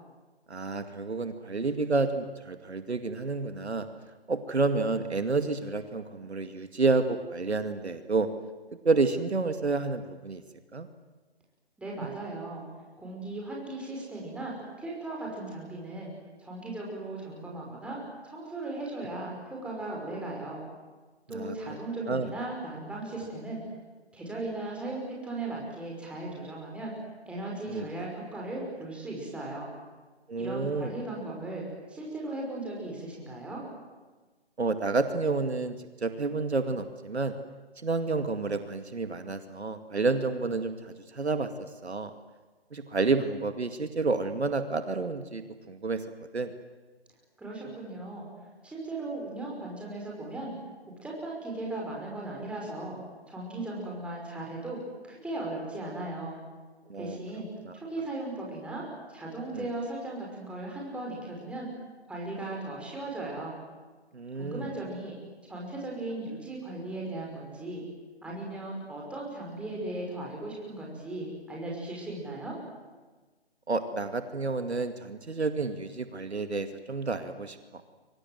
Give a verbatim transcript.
아, 결국은 관리비가 좀 덜 덜 들긴 하는구나. 어, 그러면 에너지 절약형 건물을 유지하고 관리하는 데에도 특별히 신경을 써야 하는 부분이 있을까? 네, 맞아요. 공기 환기 시스템이나 필터 같은 장비는 정기적으로 점검하거나 청소를 해줘야 효과가 오래 가요. 또 아, 자동 그렇구나. 조명이나 난방 시스템은 계절이나 사용 패턴에 맞게 잘 조정하면 에너지 음. 절약 효과를 볼 수 있어요. 이런 오. 관리 방법을 실제로 해본 적이 있으신가요? 어, 나 같은 경우는 직접 해본 적은 없지만 친환경 건물에 관심이 많아서 관련 정보는 좀 자주 찾아봤었어. 혹시 관리 방법이 실제로 얼마나 까다로운지도 궁금했었거든. 그러셨군요. 실제로 운영 관점에서 보면 복잡한 기계가 많은 건 아니라서 정기 점검만 잘해도 크게 어렵지 않아요. 어, 대신 그렇구나. 초기 사용법이나 자동 음. 제어 설정 같은 걸 한 번 익혀두면 관리가 더 쉬워져요. 궁금한 음. 점이 전체적인 유지 관리에 대한 건지 아니면 어떤 장비에 대해 더 알고 싶은 건지 알려주실 수 있나요? 어, 나 같은 경우는 전체적인 유지 관리에 대해서 좀 더 알고 싶어.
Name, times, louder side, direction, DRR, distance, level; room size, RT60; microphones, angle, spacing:
voice 1, 0.5-3.9 4.3-8.3 8.8-10.4 10.7-10.9 12.0-12.1 21.3-21.8 22.1-22.3 27.7-27.9 30.3-30.9 34.6-35.8 36.0-37.3 37.8-41.5 41.8-42.1 42.7-46.0 46.3-46.5 56.9-57.2 57.6-57.8 59.5-59.7 64.1-64.7 73.7-77.8, right 3 dB, 75° right, 8 dB, 2.3 m, -29 dB
voice 2, 11.8-12.6 13.0-16.1 16.4-20.6 21.3-23.6 24.1-26.9 27.3-29.7 30.4-33.6 47.4-48.3 48.6-50.5 51.0-53.0 53.3-56.4 57.0-57.5 57.7-61.7 62.1-63.5 64.4-65.1 65.5-67.8 68.2-72.6, right 2 dB, 5° right, -3 dB, 5.4 m, -37 dB
29.5 x 24.0 x 7.9 m, 1.3 s
figure-of-eight pair, 150°, 33 cm